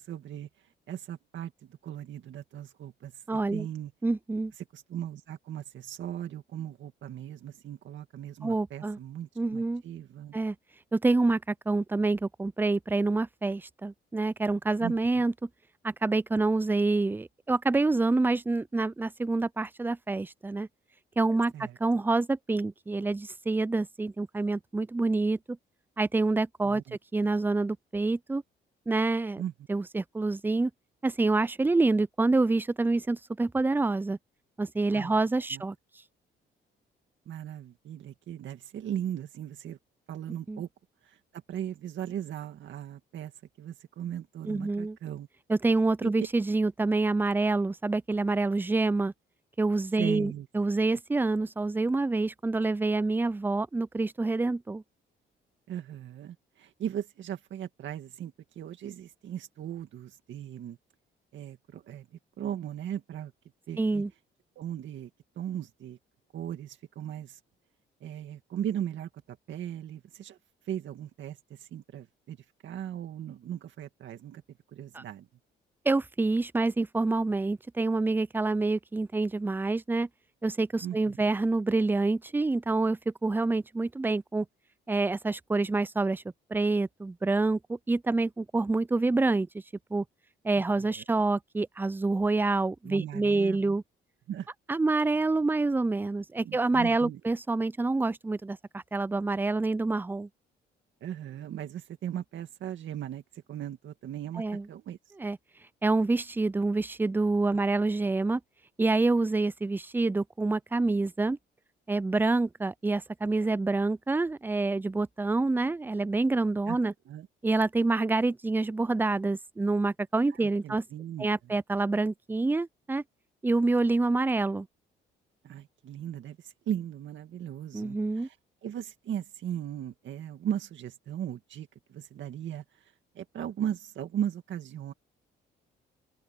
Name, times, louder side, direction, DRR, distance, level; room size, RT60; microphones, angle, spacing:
voice 1, 0.0-3.2 3.5-3.9 4.6-10.3 14.8-15.2 21.5-21.8 26.6-27.0 29.4-29.5 34.9-35.2 35.5-35.6 37.3-39.8 40.1-40.7 41.0-43.3 43.6-45.3 46.0-46.1 50.0-50.5 55.7-60.8 61.3-62.1 62.4-63.3 63.7-64.0 64.6-65.1 65.4-66.0 66.3-67.4 68.0-70.4 70.6-72.4 72.6-74.4 74.7-75.3 80.8-81.0 90.6-91.0 92.8-93.7 94.3-94.5 96.4-97.2 101.0-105.0 116.6-116.8 117.1-117.3 120.3-121.6 125.4-128.4 128.6-134.9, right 10 dB, 70° right, 2.0 m, -38 dB
voice 2, 3.3-3.7 4.0-4.5 8.4-9.0 9.4-9.8 10.3-10.6 10.9-15.3 15.8-20.7 21.2-25.4 26.0-26.8 27.1-28.4 28.9-29.4 29.7-30.7 31.0-34.2 34.6-35.8 40.5-40.6 44.5-45.0 45.5-49.1 49.6-54.8 63.8-64.1 74.9-75.0 75.9-80.1 80.4-84.5 84.9-86.2 86.5-89.5 89.9-90.0 90.4-93.8 94.7-100.3 104.4-104.7 105.2-105.4 105.8-108.4 108.8-111.4 111.9-116.9 117.4-120.8 121.2-123.0 123.4-124.7 127.7-128.3, right 3 dB, 10° right, 0.4 m, -27 dB
open air
cardioid pair, 90°, 20 cm